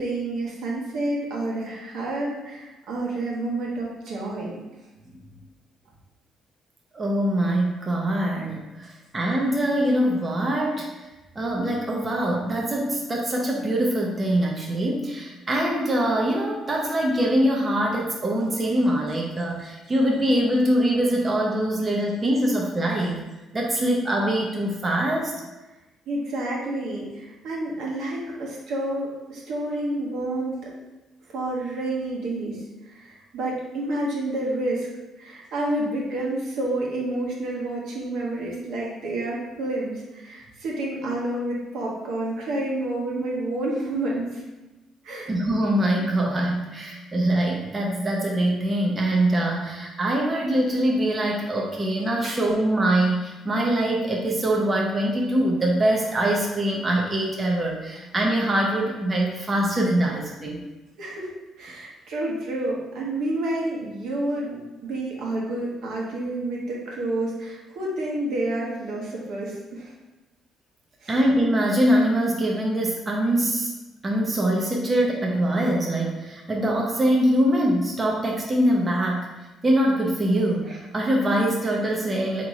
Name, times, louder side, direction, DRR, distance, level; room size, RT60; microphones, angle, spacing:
voice 1, 0.0-4.6 26.1-30.7 31.3-34.9 35.2-44.4 45.0-45.3 52.2-52.4 61.0-61.3 61.6-69.9 71.0-71.2, right 1 dB, 75° right, -3 dB, 1.2 m, -29 dB
voice 2, 6.9-11.1 11.4-23.2 23.5-25.3 45.3-60.7 71.1-73.7 74.0-79.3 79.6-82.5, right 1 dB, 30° right, -1 dB, 0.7 m, -23 dB
3.6 x 2.9 x 4.0 m, 1.1 s
cardioid pair, 90°, 0 cm